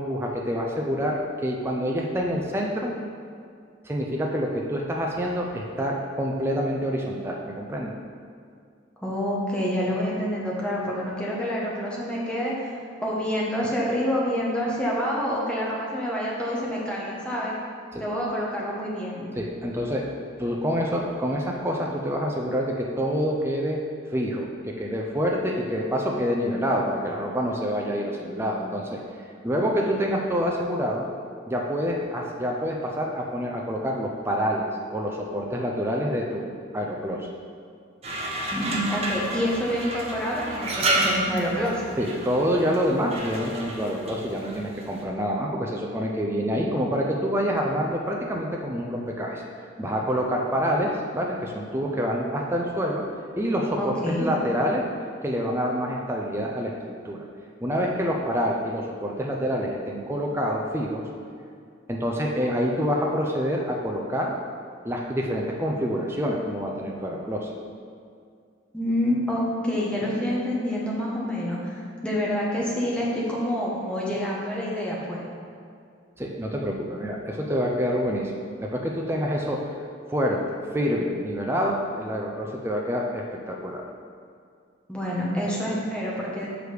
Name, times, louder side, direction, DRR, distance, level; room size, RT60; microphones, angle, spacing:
voice 1, 0.0-3.0 3.8-7.9 17.9-18.0 19.4-20.0 20.4-23.8 24.1-29.0 29.4-31.1 31.5-34.7 34.9-37.3 42.0-49.4 49.8-53.0 53.4-54.8 55.2-57.3 57.6-61.0 61.9-64.3 64.8-67.5 76.2-78.3 78.6-79.6 80.1-80.4 80.7-83.8, equal, 15° right, -1 dB, 0.5 m, -27 dB
voice 2, 9.0-12.7 13.0-17.5 18.0-19.3 38.5-41.9 53.8-54.2 68.7-75.2 84.9-86.5, equal, 5° left, -5 dB, 1.1 m, -27 dB
sound 1, 38.0-45.0, right 1 dB, 30° right, 0.8 m, -30 dB
6.3 x 5.0 x 5.0 m, 2.2 s
head